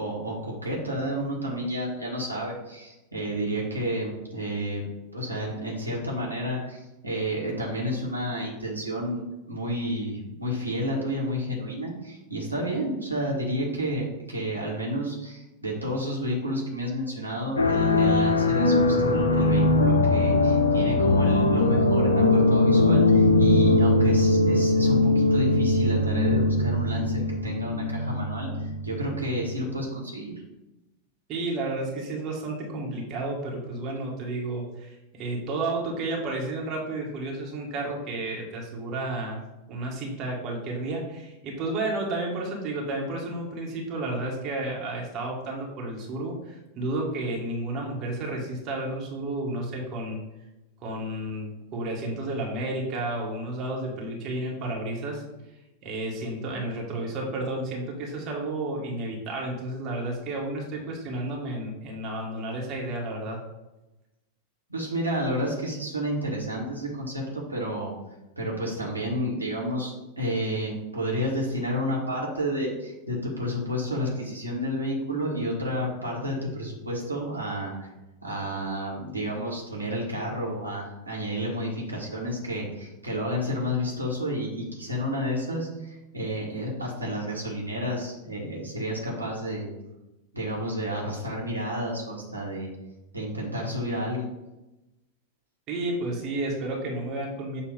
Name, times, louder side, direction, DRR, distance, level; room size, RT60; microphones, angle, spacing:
voice 1, 0.0-4.9 5.1-30.3 64.7-67.9 68.4-77.9 78.2-89.7 90.3-92.7 93.1-94.3, equal, 85° right, -4 dB, 1.6 m, -31 dB
sound 1, 17.6-29.6, left 2 dB, 70° left, 0.5 m, -21 dB
voice 2, 31.3-39.4 39.7-50.2 50.8-55.2 55.8-63.4 95.7-97.6, right 2 dB, 35° right, -1 dB, 1.5 m, -31 dB
7.0 x 2.8 x 4.9 m, 0.99 s
figure-of-eight pair, 90°, 0 cm